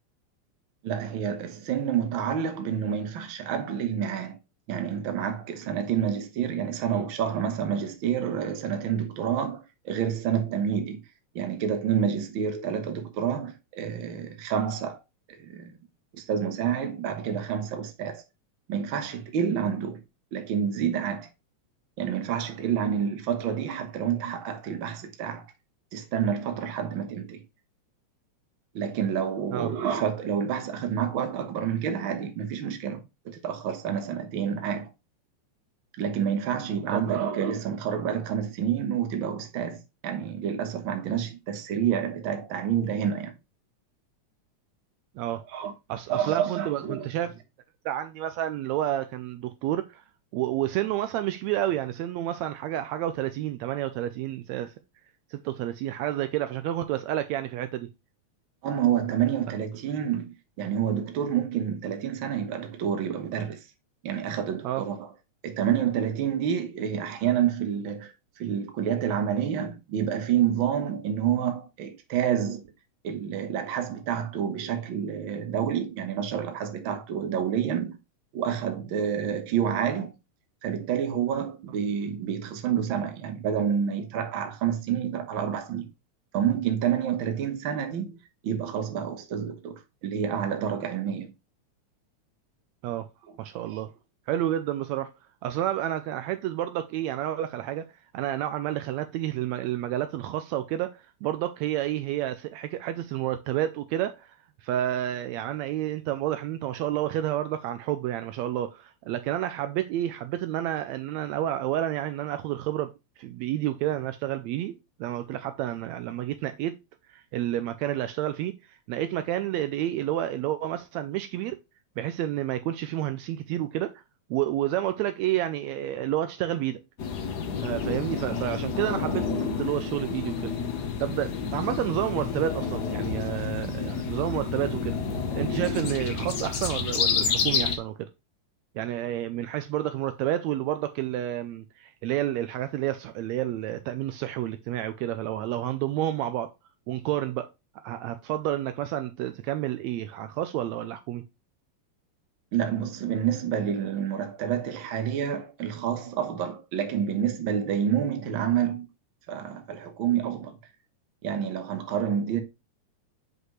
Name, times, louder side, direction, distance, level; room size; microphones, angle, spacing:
voice 1, 0.8-4.4 4.7-11.0 11.3-15.0 15.3-15.7 16.1-18.2 18.7-20.0 20.3-21.3 22.0-25.4 25.9-27.4 28.7-34.9 36.0-43.3 45.5-45.7 46.1-47.1 58.6-63.6 64.0-65.1 65.4-72.6 73.0-78.0 78.3-80.1 80.6-85.9 86.3-88.2 88.4-91.3 152.5-158.9 159.3-160.6 161.2-162.4, right 8 dB, 55° right, 1.5 m, -28 dB
voice 2, 36.9-37.3 45.2-45.4 45.9-47.3 47.9-50.0 50.3-54.7 55.3-57.9 64.6-64.9 92.8-93.1 93.4-93.9 94.3-95.1 95.4-97.9 98.1-104.4 104.6-112.9 113.2-116.8 117.1-118.5 118.9-121.6 122.0-124.0 124.3-126.8 127.6-129.3 129.6-130.5 131.0-135.0 135.3-138.1 138.8-146.5 146.9-147.5 147.8-151.2, right 13 dB, 80° right, 1.7 m, -30 dB
sound 1, 127.0-137.8, left 5 dB, 75° left, 0.9 m, -29 dB
7.9 x 5.2 x 3.1 m
omnidirectional pair, 3.3 m